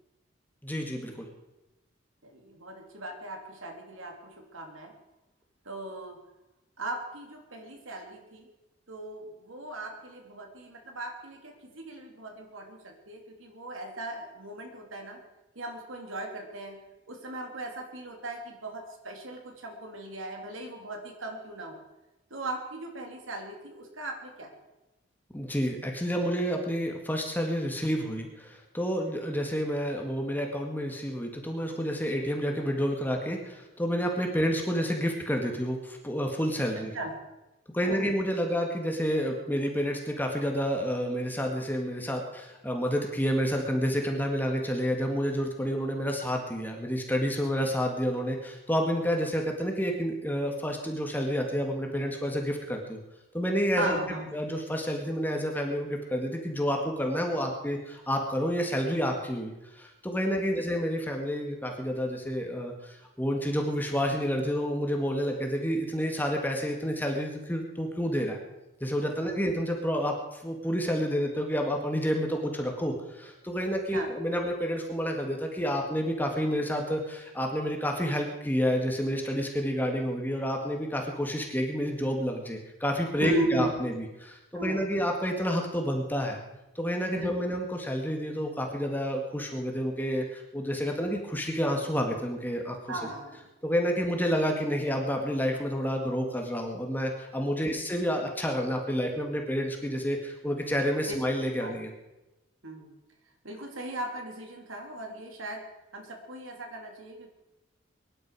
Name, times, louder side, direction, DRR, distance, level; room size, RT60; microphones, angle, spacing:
voice 1, 0.6-1.3 25.3-37.0 37.7-53.0 53.3-54.0 54.3-68.4 68.8-86.4 86.8-93.1 93.6-101.9, equal, 10° left, 2 dB, 1.9 m, -29 dB
voice 2, 2.2-4.9 5.6-6.2 6.8-8.5 8.9-15.2 15.5-16.8 17.1-21.8 22.3-24.5 36.8-37.1 37.8-38.1 53.7-54.3 60.3-60.6 69.2-69.5 73.9-74.1 83.2-83.7 84.5-84.9 87.1-87.3 92.9-93.5 97.6-97.8 101.6-101.7 102.6-102.9 103.4-105.6 105.9-107.3, right 1 dB, 80° right, 3 dB, 3.0 m, -37 dB
22.5 x 11.0 x 4.9 m, 1.0 s
head